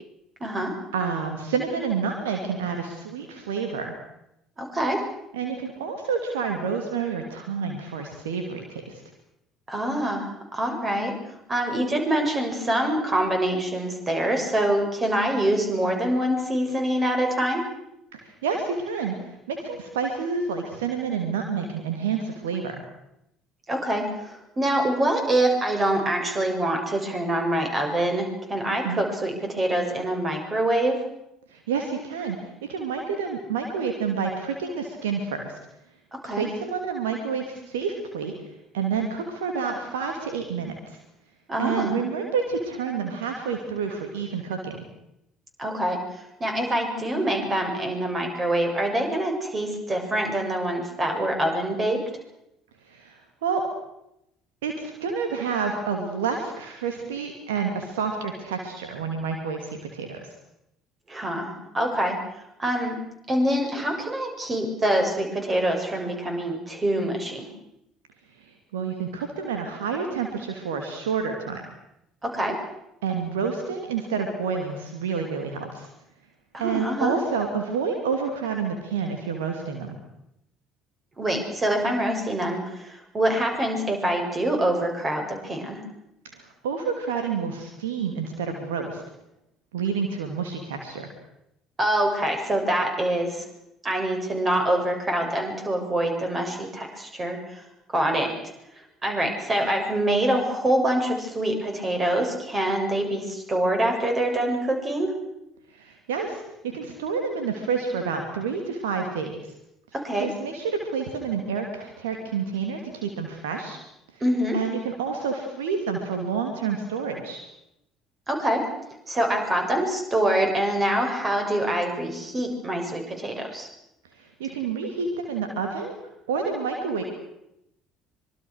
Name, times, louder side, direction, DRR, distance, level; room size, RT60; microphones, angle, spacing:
voice 1, 0.4-0.7 4.6-5.0 9.7-11.1 11.5-17.6 23.7-30.9 36.1-36.5 41.5-41.9 45.6-52.0 61.1-62.2 62.6-63.0 63.3-67.5 72.2-72.5 76.5-77.1 81.2-85.8 91.8-93.5 93.8-97.6 97.9-98.3 99.0-105.1 110.0-110.3 114.2-114.6 118.3-118.6 119.1-123.7, right 1 dB, 25° right, 4 dB, 7.0 m, -25 dB
voice 2, 0.9-3.9 5.3-9.0 18.1-22.8 28.8-29.0 31.5-35.6 36.2-38.3 38.7-41.0 41.6-44.8 52.8-53.6 54.6-60.3 68.4-71.6 73.0-75.9 76.6-80.0 86.2-89.0 89.7-91.1 105.7-109.5 110.2-113.8 114.5-117.4 124.2-125.9 126.3-127.0, right 5 dB, 70° right, 4 dB, 2.8 m, -29 dB
25.5 x 24.0 x 6.5 m, 0.83 s
figure-of-eight pair, 55°, 0 cm